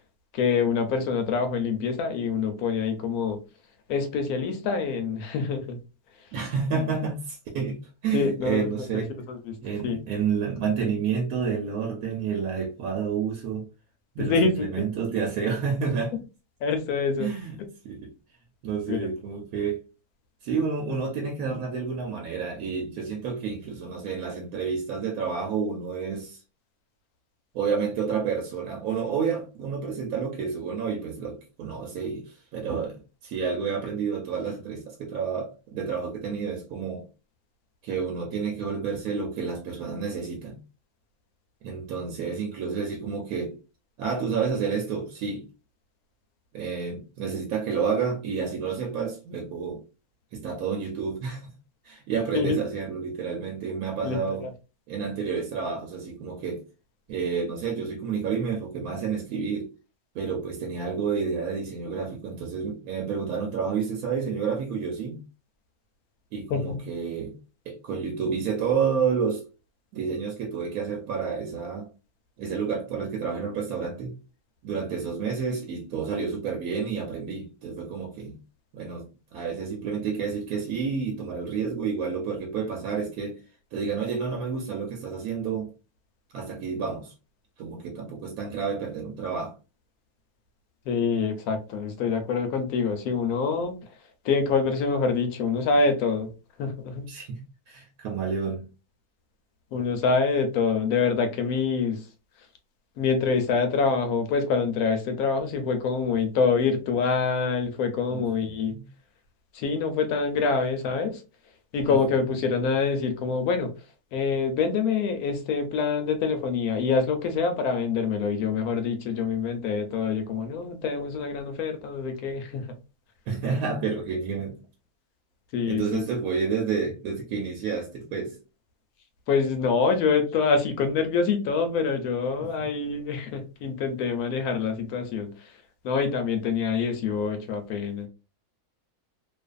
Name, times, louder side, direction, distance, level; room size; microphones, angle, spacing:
voice 1, 0.3-3.4 3.9-5.8 6.7-6.9 8.1-9.0 9.3-10.0 14.2-14.7 16.6-17.3 18.9-19.1 52.3-52.6 54.0-54.5 66.5-66.8 90.9-93.7 94.2-96.3 96.6-97.1 99.7-102.1 103.0-108.7 109.5-111.2 111.7-113.7 114.1-122.8 125.5-126.1 129.3-135.6 135.8-138.1, left 5 dB, 90° left, 1.1 m, -26 dB
voice 2, 6.3-9.1 9.6-13.7 14.2-16.1 17.2-17.6 17.8-18.1 18.6-19.8 20.4-26.4 27.5-37.0 37.8-40.6 41.6-43.6 44.0-45.5 46.5-49.8 50.3-51.5 51.8-54.5 54.9-56.6 57.1-59.7 60.1-65.2 66.3-67.4 67.7-69.4 69.9-71.9 72.4-74.2 74.6-78.4 78.7-79.1 79.3-83.4 83.7-85.7 86.3-87.1 87.6-89.5 97.1-98.7 108.1-108.8 111.9-112.0 123.3-124.6 125.7-128.4 132.6-132.7, right 6 dB, 80° right, 1.1 m, -30 dB
2.5 x 2.5 x 2.3 m
omnidirectional pair, 1.5 m